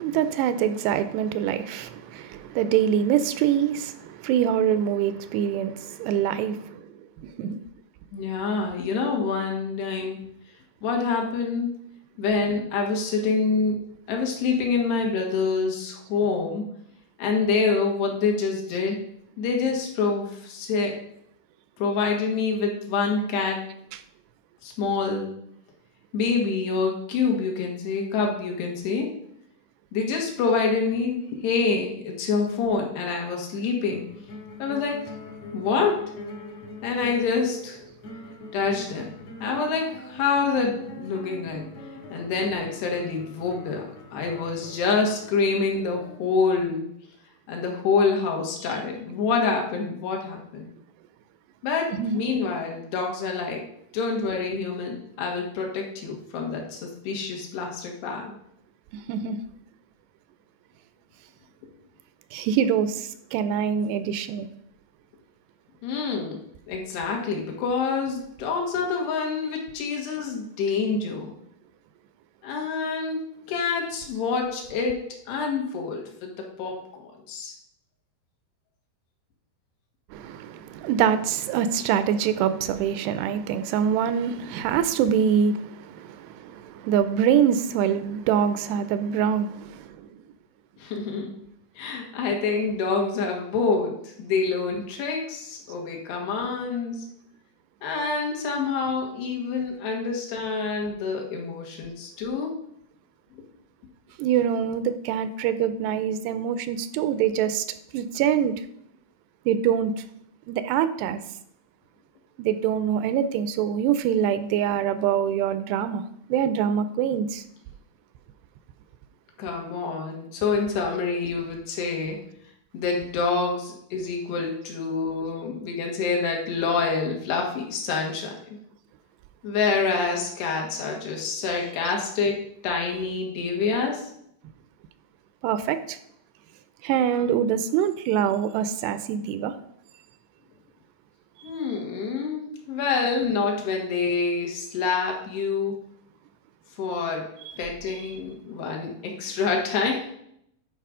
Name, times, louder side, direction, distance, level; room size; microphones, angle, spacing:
voice 1, 0.0-6.8 7.2-7.6 51.9-52.2 59.1-59.4 62.3-64.5 80.1-90.1 104.2-107.7 107.9-108.6 109.5-109.9 110.5-111.2 112.4-116.0 116.3-117.4 135.4-136.0 136.8-139.5, right 9 dB, 85° right, 2.6 m, -24 dB
voice 2, 8.1-10.2 10.8-11.7 12.2-13.8 14.1-16.6 17.2-19.0 19.4-20.9 21.8-23.6 24.6-25.3 26.1-29.1 29.9-34.0 34.6-35.0 35.5-36.0 36.8-37.8 38.5-39.1 39.4-41.6 42.1-43.8 44.1-46.9 47.5-50.7 51.6-51.9 52.1-53.6 53.9-58.4 65.8-66.4 66.7-71.4 72.4-73.2 73.5-75.0 75.3-77.5 90.8-91.3 91.8-97.1 97.8-102.5 119.4-122.2 122.7-128.6 129.4-134.1 141.4-145.8 146.8-147.2 147.6-150.0, left 4 dB, 75° left, 3.4 m, -26 dB
sound 1, 33.8-46.2, left 2 dB, 60° left, 1.8 m, -42 dB
10.0 x 4.8 x 4.9 m
omnidirectional pair, 4.8 m